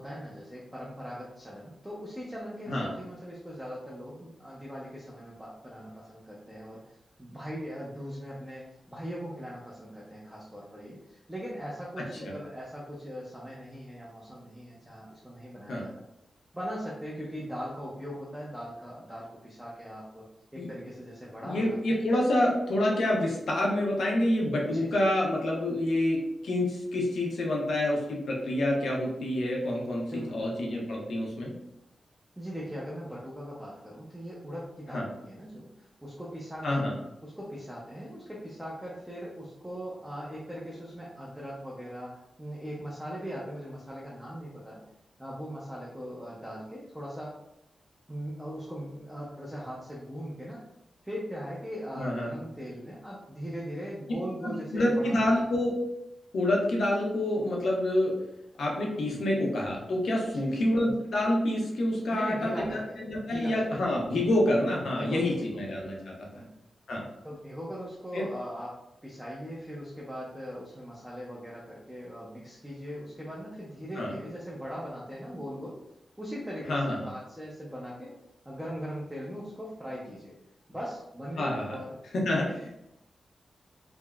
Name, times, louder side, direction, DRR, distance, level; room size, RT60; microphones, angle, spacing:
voice 1, 0.0-6.8 7.2-16.0 16.5-20.3 20.5-22.0 24.7-25.0 30.1-30.5 32.4-36.9 37.2-44.8 45.2-47.4 48.1-50.7 51.0-55.3 59.1-59.3 60.3-60.6 62.1-63.0 63.2-63.7 65.0-65.3 66.3-66.5 67.2-68.8 69.0-75.8 76.2-78.1 78.5-80.3 80.7-81.9, equal, 5° right, -6 dB, 0.5 m, -40 dB
voice 2, 12.0-12.3 15.7-15.9 20.6-20.7 21.4-31.5 34.9-35.0 36.6-36.9 51.9-52.3 54.4-55.7 56.3-58.1 58.6-66.3 66.9-67.0 68.1-68.2 74.0-74.1 76.7-77.1 81.4-81.7 82.2-82.7, left 1 dB, 85° left, -2 dB, 0.7 m, -27 dB
3.4 x 2.0 x 2.3 m, 0.85 s
wide cardioid pair, 145°, 0 cm